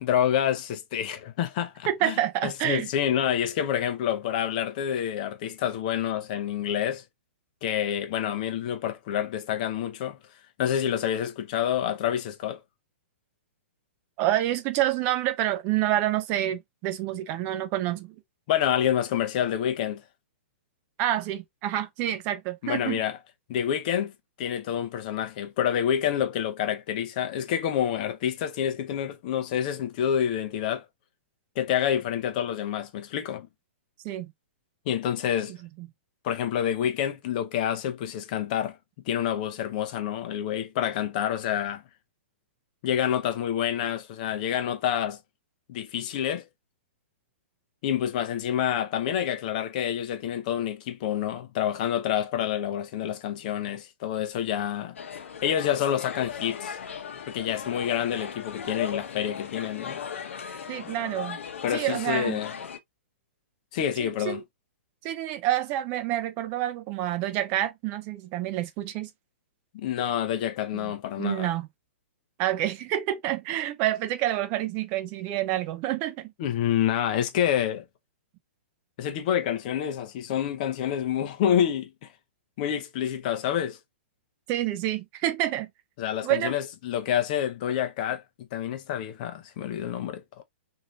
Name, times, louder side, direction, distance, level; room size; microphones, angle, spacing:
voice 1, 0.0-2.1 2.4-7.0 7.6-10.2 10.6-12.6 18.5-20.0 22.6-23.2 23.5-24.1 24.4-30.8 31.6-33.5 34.9-35.5 36.2-38.8 39.1-41.8 42.8-45.2 45.7-46.5 47.8-55.0 55.4-56.8 57.3-60.0 61.6-62.5 63.7-64.4 69.7-71.5 76.4-77.9 79.0-82.1 82.6-83.8 86.0-88.2 88.5-90.4, left 10 dB, 40° left, 0.7 m, -28 dB
voice 2, 1.9-2.9 14.2-18.1 21.0-23.0 34.0-34.3 35.8-35.9 60.7-61.4 61.7-62.4 64.0-64.4 65.0-69.1 70.7-70.9 71.2-71.7 72.4-76.3 84.5-85.7 86.2-86.6, right 13 dB, 30° right, 0.5 m, -28 dB
sound 1, 55.0-62.8, left 7 dB, 85° left, 0.7 m, -37 dB
3.1 x 2.7 x 2.6 m
hypercardioid pair, 155°, 7 cm